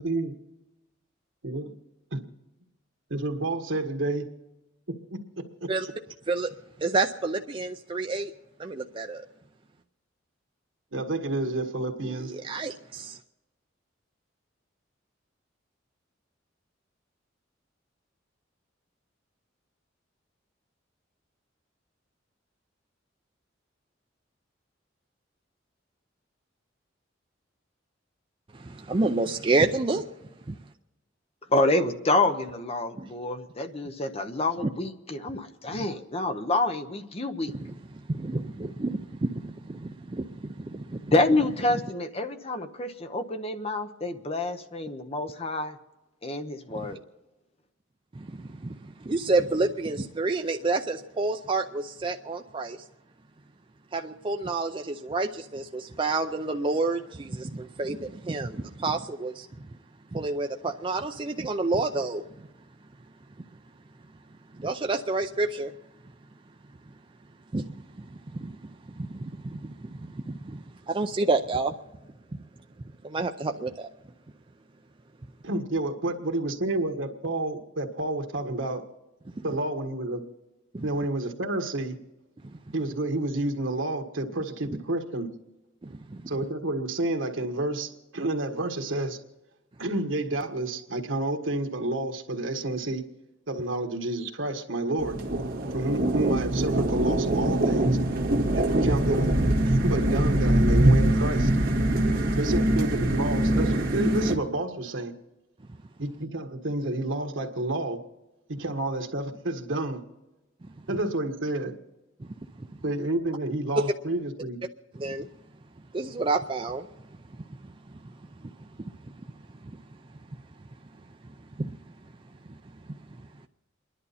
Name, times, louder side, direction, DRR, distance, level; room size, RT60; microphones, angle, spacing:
voice 1, 0.0-0.3 1.4-1.7 2.1-2.2 3.1-4.3 5.1-5.7 10.9-12.3 75.4-78.8 79.4-80.2 80.8-82.0 82.7-85.3 86.3-89.2 89.8-93.0 93.5-95.2 95.7-98.0 98.5-99.3 99.6-101.5 102.4-105.1 106.0-108.0 108.5-110.0 110.9-111.7 112.8-114.6, right 2 dB, 85° right, 4 dB, 1.6 m, -30 dB
voice 2, 6.8-8.3 8.6-9.2 12.1-13.2 28.5-30.1 30.5-30.6 35.7-35.9 37.6-37.7 38.1-41.1 46.7-46.9 48.1-52.8 53.9-59.7 60.1-62.5 64.5-65.7 67.5-71.7 73.0-73.9 80.7-80.9 82.4-82.6 85.8-86.2 112.2-112.3 112.6-112.7 113.8-113.9 114.9-115.3 115.9-116.9 118.4-118.7 119.6-119.8 121.6-121.7 123.2-123.3, right 3 dB, 25° right, 5 dB, 0.5 m, -29 dB
voice 3, 31.5-37.5 41.1-45.8 46.2-47.0, left 2 dB, 30° left, 8 dB, 0.9 m, -27 dB
sound 1, 95.0-104.3, right 1 dB, 50° right, 1.8 m, -23 dB
29.0 x 11.0 x 4.2 m, 1.0 s
head